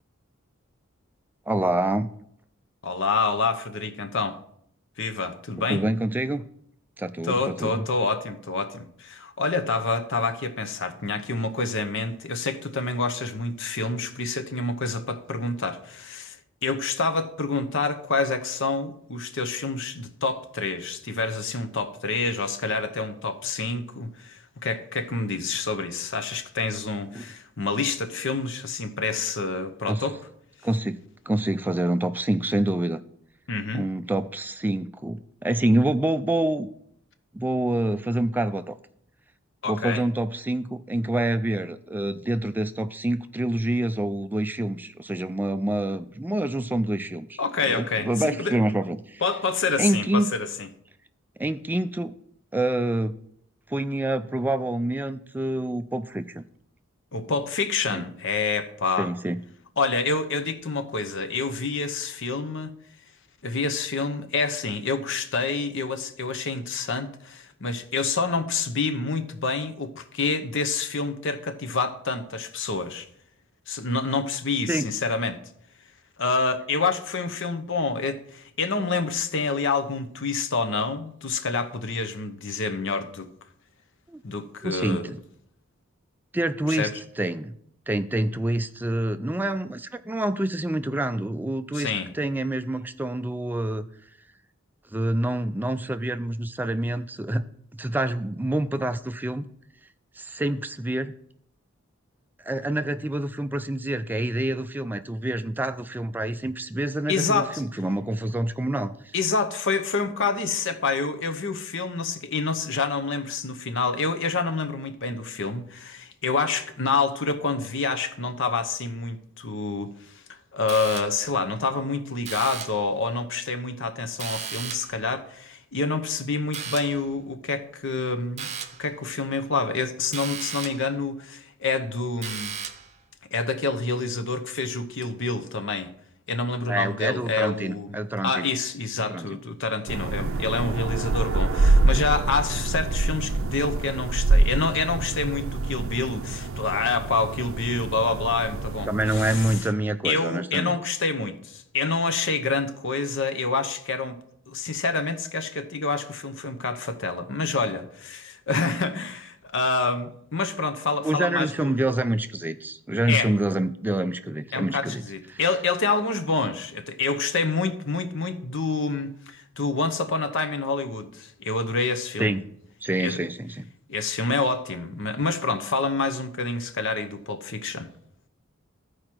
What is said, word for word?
Olá, Olá, olá, Frederico. Então, viva, tudo está tudo bem? bem contigo? Está tudo, está Tô, tô, tudo. tô ótimo, tô ótimo. Olha, estava estava aqui a pensar, tinha aqui uma coisa em mente. Eu sei que tu também gostas muito de filmes, por isso eu tinha uma coisa para te perguntar. Eu gostava de perguntar quais é que são os teus filmes de top três. Se tiveres assim um top três ou se calhar até um top cinco, o que é, o que é que me dizes sobre isso? Achas que tens um- uma lista de filmes assim para esse, para o Cons- topo? Consigo, consigo fazer um top cinco sem dúvida. Uhum. Um top cinco. É assim, eu vou, vou, vou, vou, eh, fazer um bocado de batota. Vou Ok. fazer um top cinco em que vai haver, eh, dentro desse top cinco trilogias ou dois filmes. Ou seja, uma, uma, uma junção de dois filmes. Ok, ok. Eh, Se Vais perceber mais para a frente. Pode, pode ser Em assim, pode ser quinto, assim. em quinto, eh, punha provavelmente o Pulp Fiction. O Pulp Fiction? É Sim, pá. sim. Olha, eu, eu digo-te uma coisa. Eu vi esse filme. Eu vi esse filme. É assim, eu gostei, eu, ace- eu achei interessante, mas eu só não percebi muito bem o porquê desse filme ter cativado tantas pessoas. Se- Não, não percebi isso, Sim. sinceramente. Ah, eu acho que foi um filme bom. Eu, eu não me lembro se tem ali algum twist ou não. Tu, se calhar, poderias me dizer melhor do que, do que. Assim, ter Percebes? twist tem. Tem, tem twist. eh, Não é um, será que não é um twist assim muito grande? O twist que Sim. tem é mesmo a questão do, eh, de não, não sabermos necessariamente. Tu estás um bom pedaço do filme sem perceber a, a narrativa do filme, por assim dizer, que é a ideia do filme. É tu vês metade do filme para aí sem perceberes a narrativa do Exato. filme, que é uma confusão descomunal. Exato, foi, foi um bocado isso. Epá, eu, eu vi o filme não sei, o quê, e não, sei- já não me lembro se no final. Eu, eu já não me lembro muito bem do filme. Eu acho que na altura, quando vi, acho que não estava assim muito. Ah, sei lá, não estava muito ligado ou, ou não prestei muita atenção ao filme, se calhar. E eu não percebi muito bem o, o que é que, o que é que o filme enrolava. Eu, se não, se não me engano, é do. É daquele realizador que fez o Kill Bill também. Eu não me lembro o É, nome é dele. do É Tarantino. o. É do Ah, Tarantino. isso, É do exato, Tarantino. o Tarantino. É- Ele é um realizador bom. Mas já há certos filmes dele que eu não gostei. Eu não, eu não gostei muito do Kill Bill. Ah, pá, o Kill Bill, blá blá blá, é muito bom. Também não é muito a minha coisa, Eu, eu não honestamente. gostei muito. Eu não achei grande coisa. Eu acho que era um. Sinceramente, se queres que eu te diga, eu acho que o filme foi um bocado fatela. Mas olha. Ah, mas pronto, fala, O fala género mais de filme do. deles é muito esquisito. O género de filme É, deles é, dele é muito esquisito. é É um muito bocado esquisito. esquisito. Ele, ele tem alguns bons. Eu, te- eu gostei muito, muito, muito do, do Once Upon a Time in Hollywood. Eu adorei esse filme. Sim, sim, sim, Esse, sim, sim. esse filme é ótimo. Ma- Mas pronto, fala-me mais um bocadinho, se calhar, aí do Pulp Fiction.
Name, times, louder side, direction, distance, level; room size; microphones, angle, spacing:
voice 1, 1.5-2.1 5.7-6.4 7.0-7.9 27.1-27.2 29.9-30.1 30.6-31.0 31.3-33.0 33.7-36.7 37.3-38.8 39.7-47.4 47.7-49.2 49.8-50.3 51.4-52.1 52.5-53.2 53.7-56.4 57.9-58.0 59.0-59.4 74.7-74.9 84.1-84.2 84.6-85.2 86.3-86.9 87.2-87.6 87.9-93.9 94.9-97.4 97.8-99.4 100.2-101.2 102.4-109.1 136.7-138.5 139.1-139.4 148.9-150.8 161.0-165.0 165.3-165.4 172.2-172.4 172.8-173.7, right 1 dB, 10° right, 0.3 m, -27 dB
voice 2, 2.8-4.4 5.0-5.8 7.2-16.4 16.6-30.2 33.5-33.8 39.6-40.0 47.4-48.6 49.2-50.7 57.1-59.1 59.8-62.7 63.4-73.1 73.7-75.4 76.2-83.3 84.2-85.1 86.8-86.9 91.7-92.1 107.1-107.6 109.1-128.5 128.8-132.5 133.3-135.9 136.3-137.9 138.2-149.5 150.0-154.2 154.5-161.8 163.1-163.3 164.5-172.4 173.0-173.2 173.9-177.9, left 4 dB, 65° left, 0.9 m, -27 dB
sound 1, 120.7-121.4 122.2-122.9 124.2-125.0 126.5-127.1 128.4-128.9 130.1-130.9 132.2-133.0, right 7 dB, 35° right, 0.7 m, -35 dB
Air Tone London With Helicopter, 139.9-149.6, right 2 dB, 70° right, 0.5 m, -25 dB
13.5 x 4.9 x 4.5 m
head